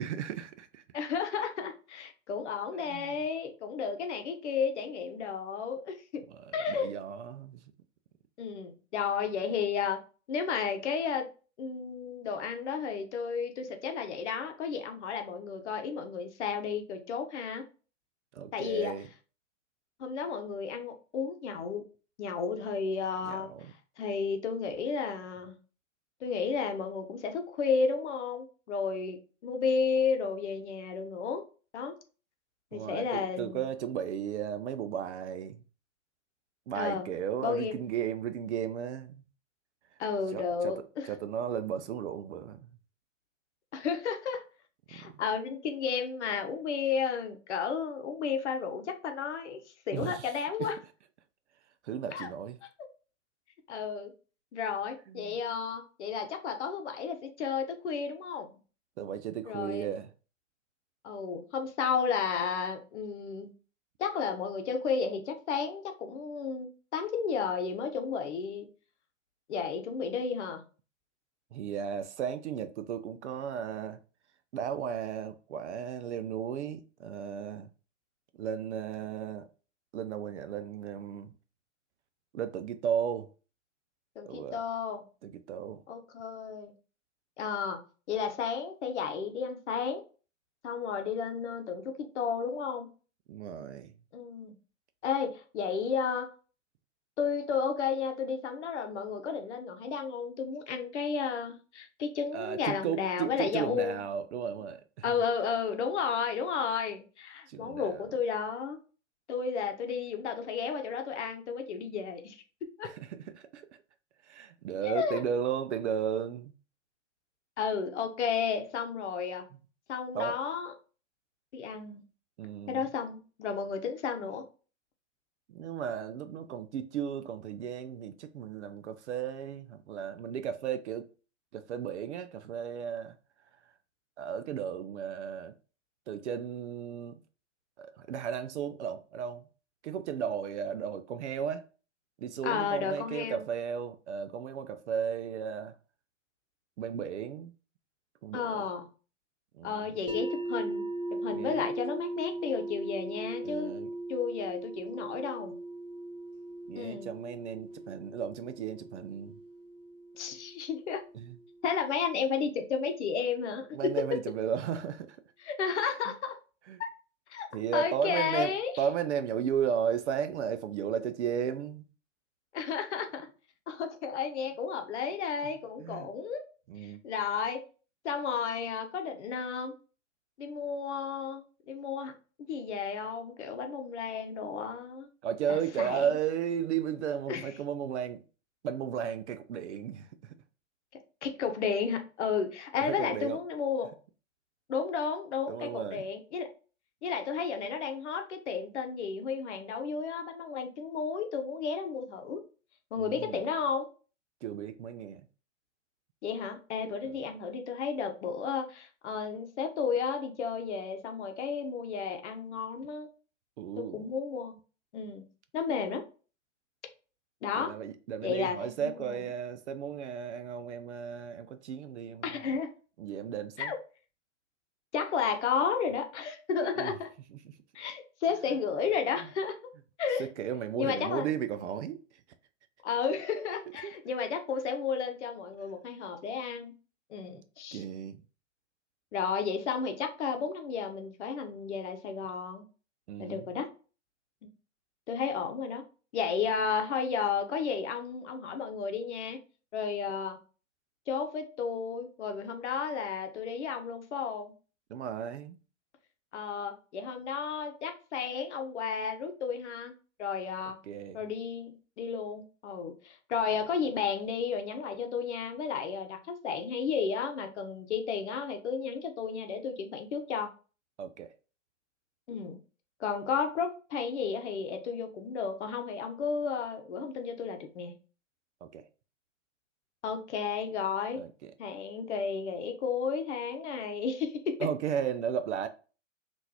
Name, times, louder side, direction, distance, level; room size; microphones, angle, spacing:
voice 1, 0.0-0.8 2.8-3.1 6.3-7.6 18.3-19.1 23.2-23.7 32.7-35.6 36.7-39.2 40.3-40.7 41.1-42.7 44.9-45.2 49.9-50.3 50.6-50.7 51.8-52.6 55.1-55.4 59.0-60.1 71.5-74.0 74.5-77.7 78.4-79.5 79.9-81.3 82.3-83.3 84.3-84.6 85.2-85.8 93.3-93.9 102.3-104.8 107.5-108.1 112.8-113.7 114.2-116.5 120.1-120.4 122.4-122.9 125.5-131.1 131.5-133.2 134.2-135.5 136.1-137.2 137.8-139.5 139.8-141.7 142.2-145.8 146.8-147.5 148.2-148.7 149.5-150.0 151.3-151.7 153.4-153.9 156.7-159.4 161.1-161.4 163.7-165.2 166.0-166.1 166.7-166.8 167.5-171.8 175.8-176.1 176.7-177.0 185.2-188.2 188.6-190.4 192.8-193.4 195.5-196.1 203.0-203.4 204.4-205.2 207.0-207.2 213.6-214.1 217.6-222.3 223.0-223.7 226.8-226.9 227.3-227.5 229.2-229.3 230.2-232.0 233.8-233.9 237.7-238.2 243.1-243.5 254.9-255.6 260.9-261.2 271.0-271.3 278.6-278.9 281.2-281.3 284.6-285.7, right 8 dB, 65° right, 0.5 m, -35 dB
voice 2, 0.9-6.2 6.5-6.9 8.4-10.0 10.3-11.3 11.6-17.6 18.5-18.9 20.0-21.8 22.2-25.6 26.2-31.4 31.7-32.0 32.7-33.6 36.7-37.1 37.4-37.9 40.0-41.1 43.7-44.4 44.9-49.6 49.9-50.8 52.1-52.3 53.7-54.1 54.5-58.5 59.4-59.9 61.0-63.5 64.0-68.7 69.5-70.6 84.2-85.0 85.9-86.7 87.4-87.8 88.1-90.0 90.6-92.9 94.1-94.5 95.0-96.3 97.2-104.0 105.0-108.8 109.3-112.9 114.8-115.2 117.6-119.4 119.9-120.7 121.5-122.0 122.7-124.4 142.4-143.4 148.3-148.9 149.6-150.9 151.2-153.7 154.1-155.6 156.7-157.1 160.2-161.0 161.6-163.9 165.4-166.4 166.8-166.9 167.3-167.5 167.7-168.7 172.5-173.3 173.7-176.4 176.8-177.6 178.0-179.8 180.4-182.1 182.4-185.1 185.5-186.1 187.3-187.4 191.2-193.9 194.7-196.5 197.0-202.4 202.9-203.9 206.2-213.1 213.8-214.5 214.9-215.2 215.5-216.1 217.4-217.7 218.2-219.2 222.2-222.7 223.6-223.8 224.9-227.1 227.7-229.6 230.0-230.3 230.8-231.3 232.8-236.7 237.1-237.8 239.1-242.6 243.2-243.7 245.1-245.8 246.1-249.4 249.7-250.4 251.1-254.5 256.3-259.9 260.2-260.8 261.1-270.5 272.3-272.6 273.0-277.9 280.0-281.2 281.6-284.7, left 6 dB, 65° left, 0.8 m, -33 dB
sound 1, 150.1-162.0, right 2 dB, 15° right, 1.0 m, -39 dB
3.8 x 2.5 x 2.8 m
figure-of-eight pair, 105°, 38 cm